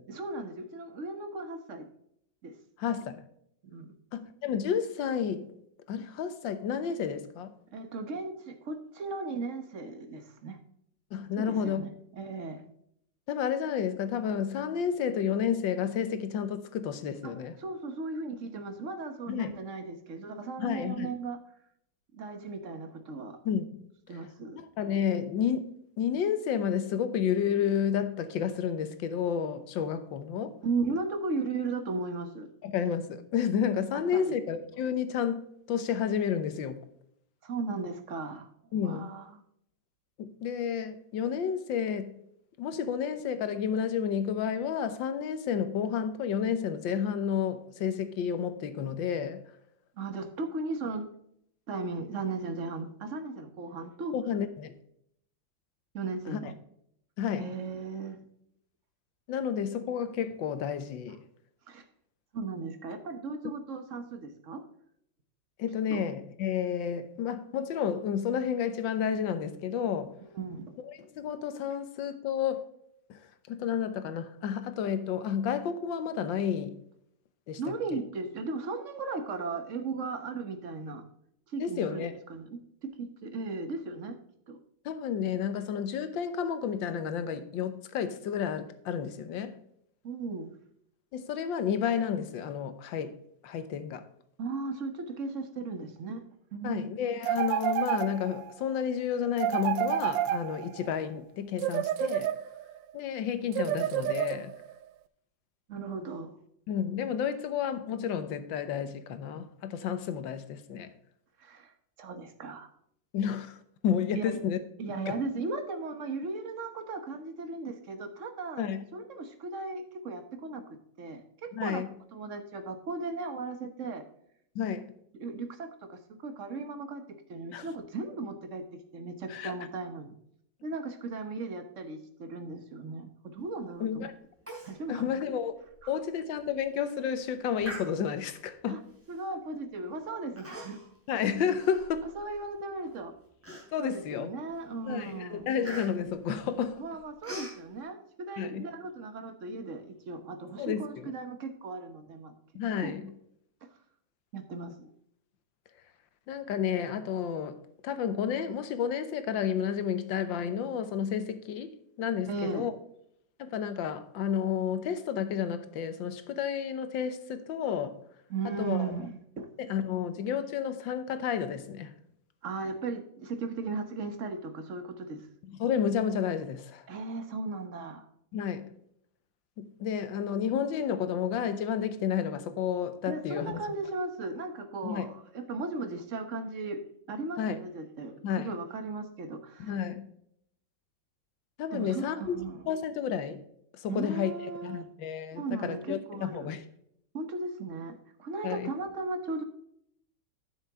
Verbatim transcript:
そうなんですよ。うちの上の子ははっさいです。はっさい。うん。あ、でもじゅっさい、あれ、はっさい、何年生ですか？えっと、現地、こっちのにねんせいですね。あ、なるほど。ね、ええー、多分あれじゃないですか。多分さんねんせいとよねんせいが成績ちゃんとつく年ですよね。そうそう、そういうふうに聞いてます。まだそうなってないですけど、はい、だからさんねん、よねんが大事みたいなことは知ってます。うん、なんかね、ににねんせいまですごくゆるゆるだった気がするんですけど、小学校の。うん、今のところゆるゆるだと思います。わかります。なんかさんねんせいから急にちゃんとし始めるんですよ。そうなんですか。うん、で、よねんせい、もしごねんせいからギムナジウムに行く場合は、さんねんせいの後半とよねんせいの前半の成績を持っていくので。あ、じゃあ特にそのタイミング、さんねんせいの前半、あ、さんねんせいの後半と。後半ですね。よねんせいの。はい。はい、なので、そこが結構大事。そうなんですか。やっぱりドイツ語と算数ですか？えっとね、えーまあ、もちろん、うん、その辺が一番大事なんですけど、うん、ドイツ語と算数と、あと何だったかな、あ, あと、えっと、あ外国語はまだないでしたっけ？何ってでもさんねんぐらいから英語があるみたいな地域ですよね。って聞いて、えー、ですよね、きっと。多分ね、なんかその重点科目みたいなのがなんかよっつかいつつぐらいあ る, あるんですよね。うん、でそれはにばいなんです、あの配配点が。ああ、それちょっと傾斜してるんですね。はい。で、あの、まあ、なんか、そんなに重要じゃない科目は、あの、いちばいで計算して、で、平均点を出すので。なるほど。うん。でも、ドイツ語はもちろん絶対大事かな。あと、算数も大事ですね。そうですか。もう嫌ですね。いや、嫌です。今でも、まあ、ゆるゆるなことは感じてるんですけど、ただ、はい、それでも宿題結構やってこなくって、結構なお友達は学校でね、終わらせて、はい、リュックサックとかすごい軽いまま帰ってきてるのに、うちの子全部持って帰ってきて、めちゃくちゃ重たいのに。で、なんか宿題も家でやったりしてるんですよね。どうなんだろうと思って。まあでも、お家でちゃんと勉強する習慣はいいことじゃないですか。すごいポジティブ。まあそうですね。はい。そう言われてみると。そうですよ。ね、うん、はい。大事なので、そこ。まあまあそうですよね。宿題であろうとなかろうと家で一応、あと星子の宿題も結構あるので、まあ。はい。やってます。なんかね、あと多分ごねん、もしごねんせいからギムナジウムに行きたい場合のその成績なんですけど、えー、やっぱなんかあのテストだけじゃなくて、その宿題の提出と、あとは、ね、あの授業中の参加態度ですね。ああ、やっぱり積極的に発言したりとかそういうことです。それむちゃむちゃ大事です。えー、そうなんだ。はい。で、あの日本人の子供が一番できてないのがそこだっていう話。そんな感じします。なんかこう、はい、やっぱもじもじしちゃう感じありますよね、はい、絶対。すごいわかりますけど。はい。多分ね、さんじゅっパーセントぐらいそこで入ってるので、だから気をつけた方がいい。本当ですね。この間、はい、たまたまちょうど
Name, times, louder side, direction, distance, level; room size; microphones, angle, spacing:
voice 1, 0.1-1.9 2.4-2.6 3.6-4.0 7.7-10.6 11.4-12.7 17.2-21.4 22.1-23.4 24.1-24.6 30.6-32.5 34.1-34.4 37.4-38.5 38.8-39.4 50.0-51.1 51.7-54.1 55.9-56.5 57.4-58.2 61.7-61.8 62.3-64.6 65.9-66.1 70.3-70.8 77.6-81.0 81.5-84.2 84.5-84.6 90.0-90.5 94.4-96.2 96.5-96.9 105.7-106.3 111.4-112.7 114.1-114.4 114.8-121.8 122.1-124.0 125.1-128.7 128.9-130.1 130.6-134.1 134.6-135.1 135.8-135.9 138.7-138.8 139.1-140.8 142.1-143.2 143.8-145.5 146.8-152.3 152.8-152.9 154.3-154.9 162.3-162.7 168.3-169.5 172.4-175.3 176.9-178.0 183.0-189.8 191.7-192.7 193.9-194.8 195.3-196.5 197.1-199.4, right 3 dB, 45° right, 1.4 m, -36 dB
voice 2, 2.8-3.2 4.1-5.5 5.9-7.5 11.1-11.9 13.3-17.5 19.3-19.5 20.6-21.1 23.5-23.8 24.8-30.6 32.6-36.9 38.7-39.2 40.2-42.2 42.6-49.4 54.1-54.8 56.3-56.5 57.2-57.5 59.3-61.2 65.6-70.1 70.8-72.7 73.1-73.2 73.5-76.8 77.5-77.6 81.6-82.1 84.9-89.6 91.1-93.2 93.4-94.1 96.6-102.3 102.9-104.5 106.7-110.9 113.1-113.6 113.8-114.6 115.1-115.2 118.6-118.8 121.5-121.9 124.6-124.8 127.5-127.6 129.3-129.6 133.8-134.1 134.9-135.5 135.9-138.8 141.1-142.1 143.7-144.3 144.9-146.8 148.4-148.6 150.6-151.1 152.6-153.0 156.3-162.7 163.4-168.0 168.4-168.9 169.6-171.9 175.6-176.9 178.3-178.7 179.6-183.6 184.8-185.1 187.4-187.6 188.2-188.5 189.6-190.1 191.6-192.4 192.7-193.4 193.7-194.4 194.6-196.6 198.4-198.7, left 8 dB, 90° left, 1.6 m, -31 dB
sound 1, 97.2-98.5 99.4-100.9 101.6-102.8 103.5-104.7, right 11 dB, 80° right, 1.2 m, -30 dB
Human voice, 134.5-134.8 135.1-135.2 135.7-135.8 136.4-136.6 137.6-138.3 139.1-139.3 140.4-141.0 141.3-142.4 142.9-143.0 143.4-144.0 144.5-144.7 145.0-147.6, equal, 5° right, 3.5 m, -43 dB
9.7 x 7.2 x 3.6 m
omnidirectional pair, 2.0 m